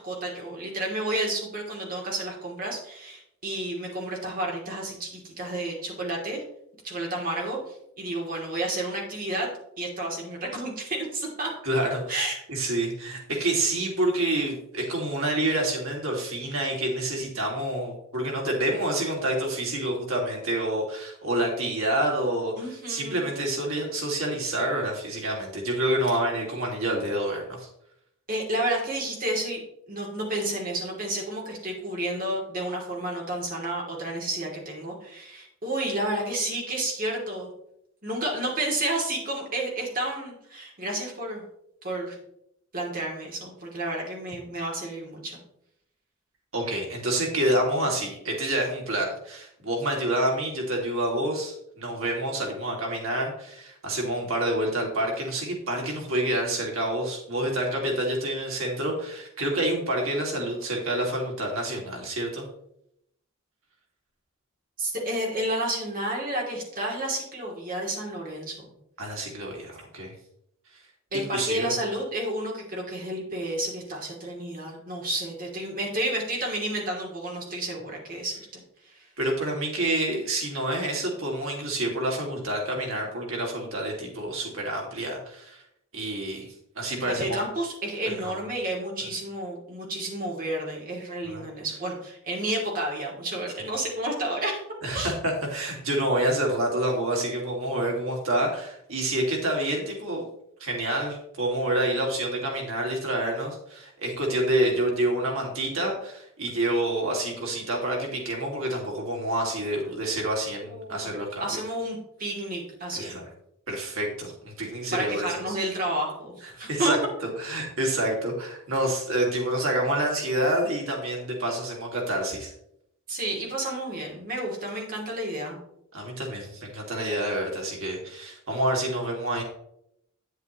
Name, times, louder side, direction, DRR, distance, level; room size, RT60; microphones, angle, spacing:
voice 1, 0.0-6.4 6.8-9.5 9.8-11.5 12.1-12.4 22.6-23.2 28.3-29.6 29.9-37.5 38.0-41.4 41.8-42.2 42.7-45.4 64.8-68.6 71.1-79.1 87.0-94.6 94.9-95.1 110.7-111.1 111.4-113.2 114.9-116.9 123.1-125.6, right 1 dB, 45° right, -1 dB, 2.8 m, -31 dB
voice 2, 11.6-22.5 22.9-27.7 46.5-62.4 69.0-70.1 71.1-71.8 79.2-85.6 85.9-87.4 88.0-88.3 91.2-91.5 94.8-100.2 100.6-111.5 113.0-113.2 113.7-115.6 116.7-122.5 125.9-129.4, right 1 dB, 75° right, 0 dB, 2.5 m, -28 dB
9.4 x 7.9 x 3.1 m, 0.75 s
head